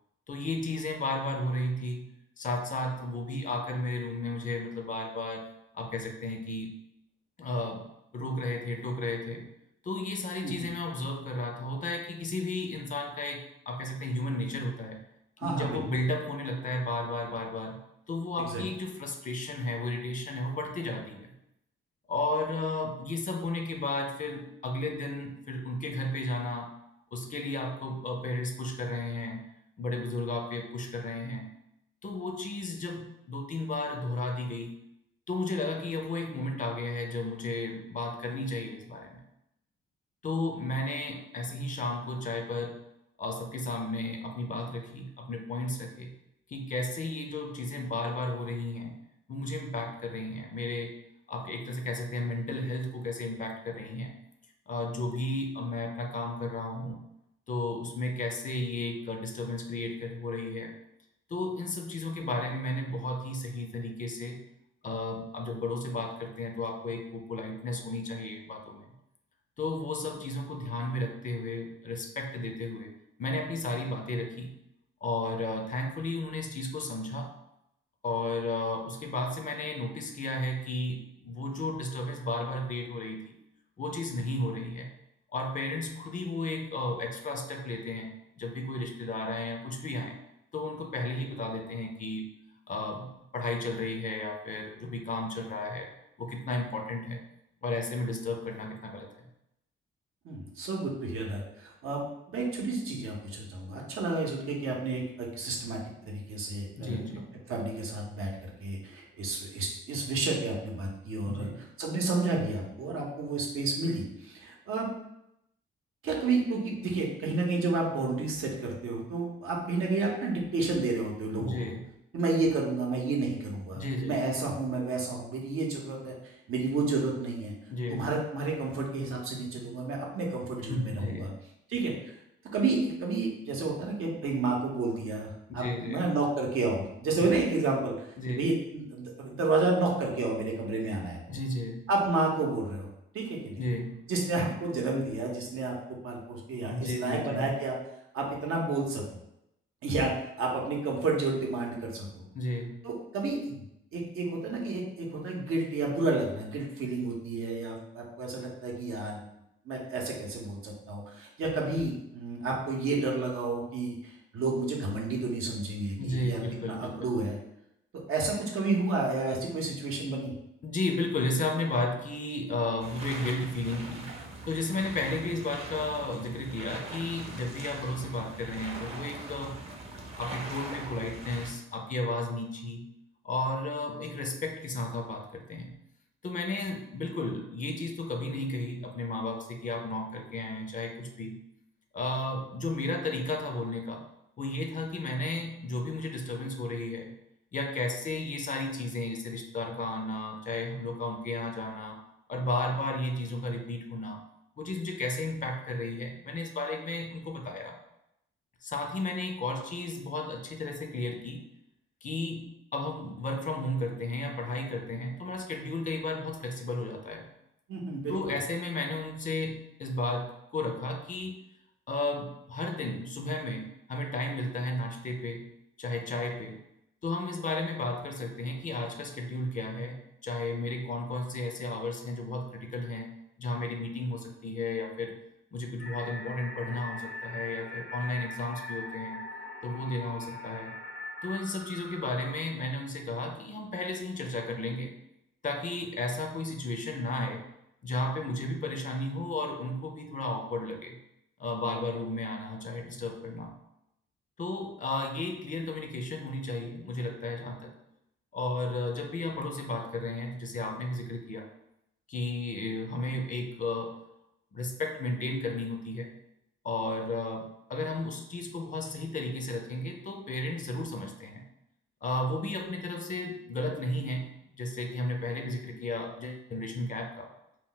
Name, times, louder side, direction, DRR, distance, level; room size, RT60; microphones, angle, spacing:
voice 1, 0.3-2.1 2.4-5.5 5.7-6.8 7.4-9.5 9.8-15.0 15.4-17.8 18.1-21.3 22.1-26.7 27.1-29.5 29.8-31.5 32.0-34.7 35.3-39.2 40.2-42.8 43.2-46.1 46.5-49.0 49.3-51.0 51.3-54.1 54.7-57.0 57.5-60.8 61.3-64.4 64.8-68.9 69.6-72.9 73.2-74.5 75.0-77.3 78.0-83.4 83.8-84.9 85.3-90.2 90.5-92.3 92.7-95.9 96.2-97.2 97.6-99.1 106.8-107.3 111.3-111.7 121.4-121.9 123.7-124.2 127.7-128.0 130.7-131.3 135.5-136.0 138.2-138.4 141.3-141.9 143.6-144.1 146.7-147.5 152.3-152.8 166.0-167.1 170.6-174.1 174.5-182.8 183.2-185.7 186.2-191.4 191.9-194.1 194.4-197.1 197.5-202.0 202.3-204.2 204.6-207.8 208.6-211.4 212.0-217.3 218.1-221.4 221.9-225.5 225.8-226.6 227.0-233.1 233.4-235.2 235.5-239.2 239.6-240.8 241.2-244.9 245.4-247.5 247.8-251.0 251.4-253.5 254.4-257.7 258.3-261.5 262.1-264.0 264.5-266.1 266.6-271.4 272.0-274.3 274.5-277.3, left 2 dB, 40° left, 4 dB, 0.4 m, -34 dB
voice 2, 15.4-15.8 18.4-18.6 100.2-107.1 107.5-111.5 111.8-114.9 116.0-121.7 122.1-127.5 127.9-131.3 131.7-132.1 132.5-141.4 141.9-142.9 143.1-143.6 144.1-145.8 146.0-147.8 148.1-149.0 149.8-152.2 152.8-153.6 153.9-159.2 159.6-166.4 166.7-167.4 168.1-170.3 217.7-218.2, right 3 dB, 80° right, -1 dB, 0.7 m, -31 dB
sound 1, 172.8-181.5, right 2 dB, 30° right, 0.5 m, -42 dB
sound 2, 235.8-242.3, left 2 dB, 75° left, 0.7 m, -41 dB
2.2 x 2.2 x 3.7 m, 0.81 s
cardioid pair, 95°, 21 cm